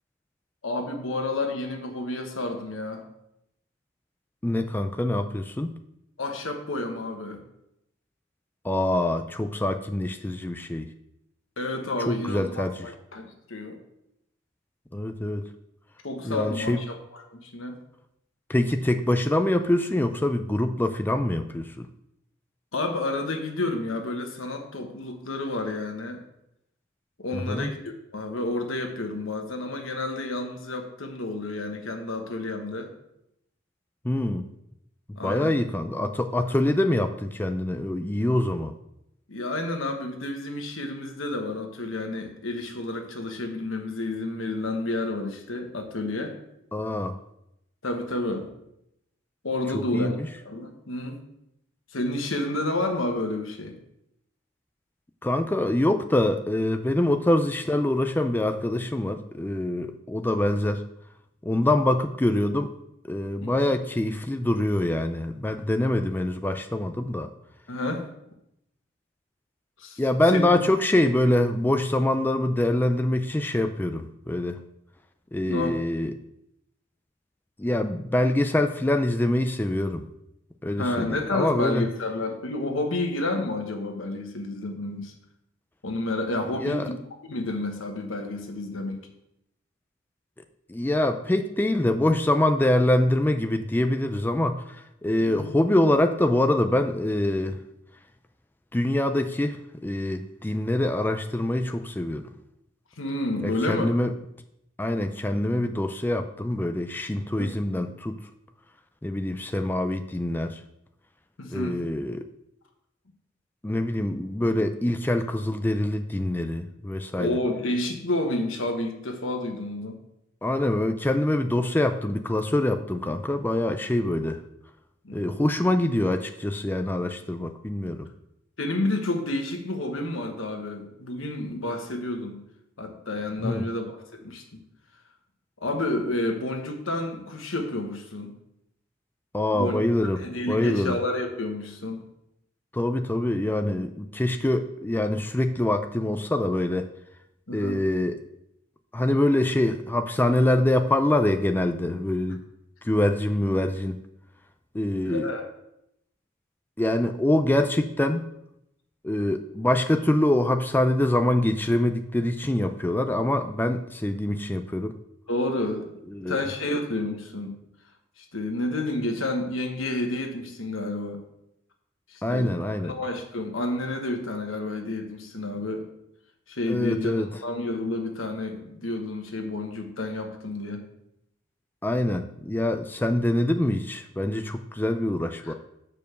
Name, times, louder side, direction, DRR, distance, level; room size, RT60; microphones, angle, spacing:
voice 1, 0.6-3.0 6.2-7.4 11.6-13.8 16.0-17.8 22.7-26.2 27.2-32.9 35.2-35.6 39.3-46.4 47.8-48.5 49.4-50.1 50.4-51.2 51.9-53.8 63.4-63.5 67.7-68.1 69.8-70.0 70.3-70.4 75.4-75.8 80.8-85.1 85.8-86.9 87.3-89.1 95.2-95.5 103.0-103.9 107.4-107.5 111.4-111.8 117.2-120.0 125.0-125.3 128.6-132.4 132.8-134.6 135.6-138.3 139.5-139.8 140.2-142.0 147.5-147.8 155.1-155.5 165.3-165.9 166.3-167.5 168.2-171.2 172.1-175.9 176.5-180.8 185.4-185.5, left 2 dB, 90° left, 4 dB, 1.3 m, -30 dB
voice 2, 4.4-5.8 8.6-10.9 12.0-12.9 14.9-15.5 16.2-16.8 18.5-21.9 27.3-27.7 34.0-34.5 35.2-38.7 46.7-47.2 49.7-50.3 55.2-60.8 61.4-62.7 63.0-67.3 70.0-74.6 75.3-76.1 77.6-80.0 80.6-81.8 86.6-86.9 90.7-97.6 98.7-102.2 103.4-104.1 104.8-108.2 109.0-110.6 111.5-112.2 113.6-117.4 120.4-124.4 125.1-128.1 133.4-133.6 139.3-140.2 140.5-140.9 142.7-146.9 147.5-148.2 148.9-152.4 152.8-154.0 154.7-155.3 156.8-158.3 159.0-164.9 166.1-166.4 172.2-173.0 176.7-177.3 181.8-185.5, left 1 dB, 10° left, 7 dB, 0.3 m, -25 dB
6.8 x 5.2 x 6.6 m, 0.82 s
head